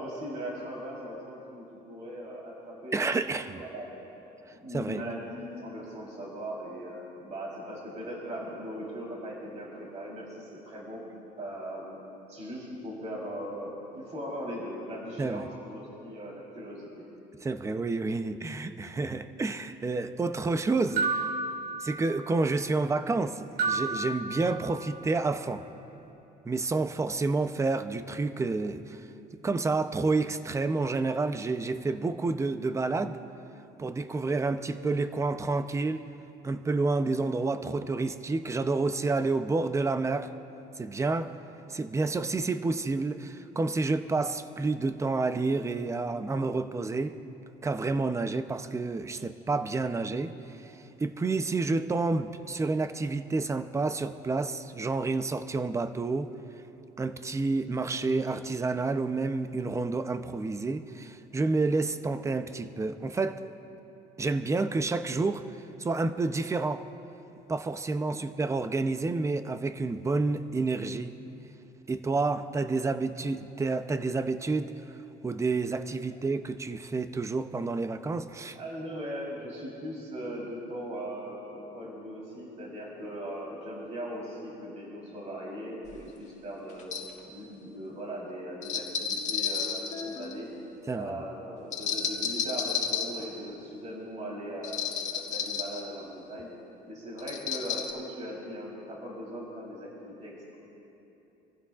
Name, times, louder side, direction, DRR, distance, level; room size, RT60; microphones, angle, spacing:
voice 1, 0.0-3.0 3.5-3.9 4.5-11.0 11.4-12.0 12.3-17.0 68.1-68.2 78.5-86.9 87.3-90.5 90.9-94.8 95.1-96.5 96.9-100.6, equal, 40° right, -4 dB, 3.7 m, -39 dB
voice 2, 2.9-3.6 4.7-5.0 15.2-15.5 17.4-21.3 21.8-25.7 26.5-29.0 29.4-33.2 33.8-36.1 36.4-40.3 40.8-41.4 41.7-47.2 47.6-50.3 50.6-50.7 51.0-56.3 57.0-63.4 64.2-65.4 65.8-66.9 67.5-71.2 71.9-74.7 75.2-78.6 90.9-91.2, right 3 dB, 15° right, 11 dB, 0.6 m, -29 dB
sound 1, 21.0-22.4 23.6-25.0, right 4 dB, 75° right, 2.4 m, -31 dB
sound 2, 85.9-86.0 86.8-87.1 88.6-90.4 91.7-93.2 94.6-95.8 97.2-97.9, left 6 dB, 45° left, 1.7 m, -32 dB
26.0 x 15.5 x 2.4 m, 3.0 s
cardioid pair, 110°, 17 cm